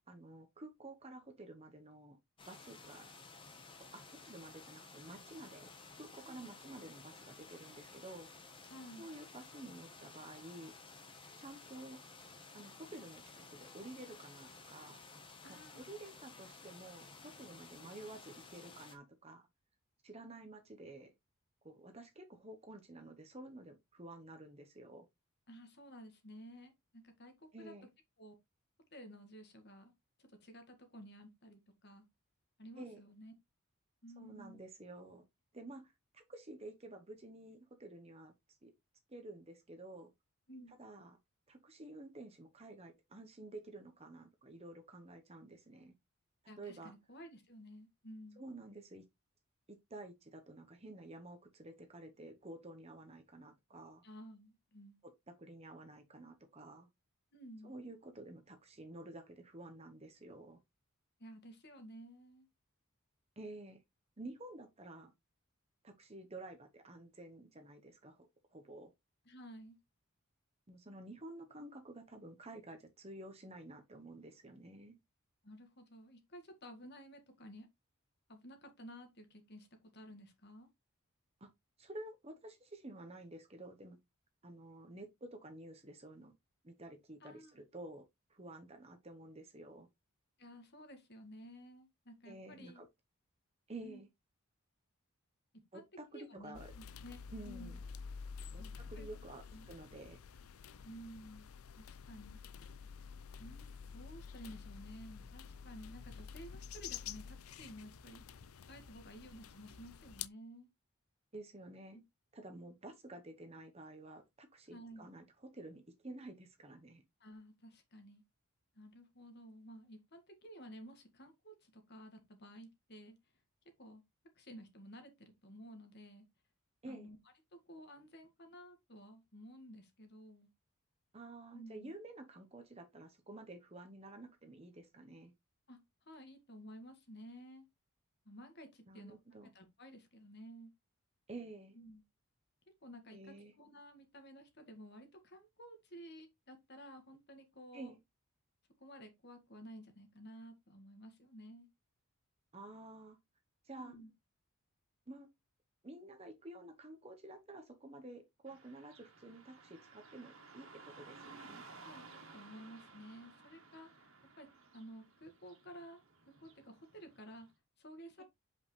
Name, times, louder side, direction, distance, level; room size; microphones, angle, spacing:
voice 1, 0.1-2.2 2.5-3.1 3.9-5.7 6.0-8.6 9.0-10.7 11.4-12.0 12.5-15.0 15.5-19.5 20.0-21.1 21.6-25.1 27.5-27.9 32.8-33.0 34.2-35.3 35.5-38.3 38.6-38.7 39.1-40.1 40.7-41.2 41.5-45.9 46.6-46.9 48.4-49.0 49.7-54.0 55.3-56.9 57.6-60.6 63.4-63.8 64.2-65.1 65.8-68.9 70.7-75.0 81.4-81.5 81.8-84.0 84.4-86.3 86.6-88.0 88.3-89.9 92.2-92.9 93.7-94.1 95.7-96.7 97.3-97.8 98.5-100.2 111.3-112.0 112.3-117.0 126.8-127.1 131.1-135.3 138.9-139.5 141.3-141.8 143.1-143.5 147.7-148.0 152.5-153.2 153.6-153.9 155.1-155.3 155.8-161.6, right 2 dB, 25° right, 1.0 m, -51 dB
sound 1, 2.4-19.0, left 3 dB, 25° left, 1.1 m, -55 dB
voice 2, 8.7-9.1 15.4-15.9 25.5-27.7 28.2-28.3 28.9-29.9 30.2-32.1 32.6-33.3 34.0-34.6 40.5-40.7 46.5-48.4 54.0-55.0 57.3-57.7 61.2-62.5 69.3-69.8 75.4-77.7 78.3-80.7 87.2-87.6 90.4-92.8 93.8-94.0 95.5-95.8 96.1-97.2 97.4-97.7 98.6-99.1 99.5-99.7 100.8-101.5 101.8-102.4 103.4-108.2 108.7-110.7 111.9-112.0 114.7-115.1 117.2-118.2 118.7-123.2 123.8-124.0 124.4-126.3 126.9-127.2 127.5-130.5 131.5-131.9 135.7-135.8 136.1-137.6 138.3-139.2 139.5-140.7 141.7-142.0 142.8-147.9 148.8-151.7 153.7-154.1 161.4-161.5 161.8-164.1 164.4-167.5 167.8-168.2, equal, 50° left, 1.9 m, -54 dB
sound 2, 96.5-110.3, left 6 dB, 75° left, 0.5 m, -49 dB
Car passing by / Traffic noise roadway noise, 158.5-167.5, right 4 dB, 65° right, 2.0 m, -57 dB
7.9 x 5.4 x 3.2 m
head